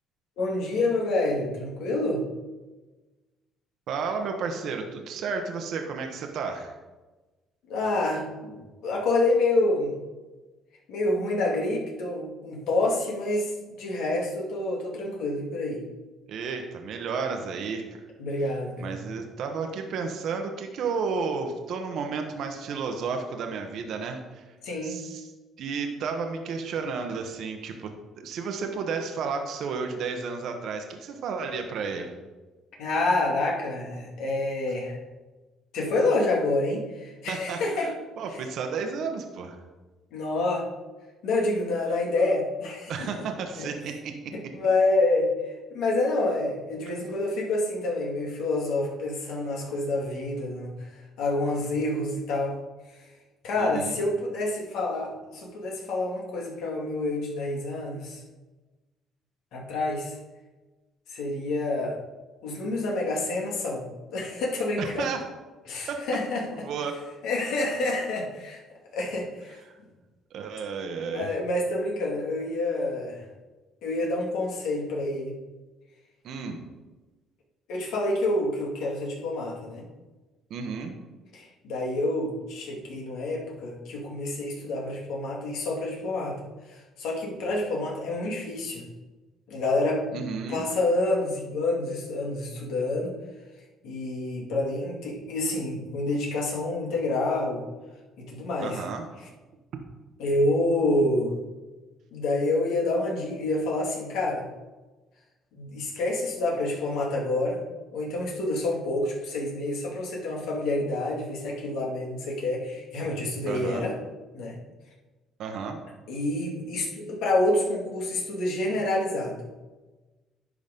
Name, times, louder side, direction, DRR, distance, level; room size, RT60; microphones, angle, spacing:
voice 1, 0.4-2.2 7.7-9.9 10.9-13.5 13.8-15.8 18.2-19.0 24.6-24.9 32.8-35.0 35.7-37.9 40.1-40.7 41.2-43.1 43.6-43.7 44.3-52.6 53.4-58.2 59.5-60.1 61.1-62.0 62.4-65.1 65.7-66.6 67.2-68.6 68.9-69.6 71.1-73.2 73.8-75.4 77.7-79.9 81.3-86.4 86.7-88.9 89.5-90.0 90.5-93.1 93.8-97.7 98.2-98.8 100.2-101.4 102.1-104.4 105.5-107.6 107.9-114.0 114.3-114.6 116.1-119.4, left 2 dB, 75° left, -2 dB, 2.4 m, -28 dB
voice 2, 3.9-6.7 16.3-18.0 18.8-24.4 24.8-25.3 25.6-32.1 37.3-39.6 42.9-44.5 46.9-47.0 53.6-54.0 64.8-65.3 65.9-66.0 66.5-67.0 69.7-69.8 70.3-71.3 76.2-76.6 80.5-80.9 90.1-90.7 98.6-99.1 113.5-113.9 115.4-115.8, right 5 dB, 65° right, 4 dB, 1.1 m, -32 dB
11.0 x 4.0 x 5.3 m, 1.2 s
supercardioid pair, 80°, 0 cm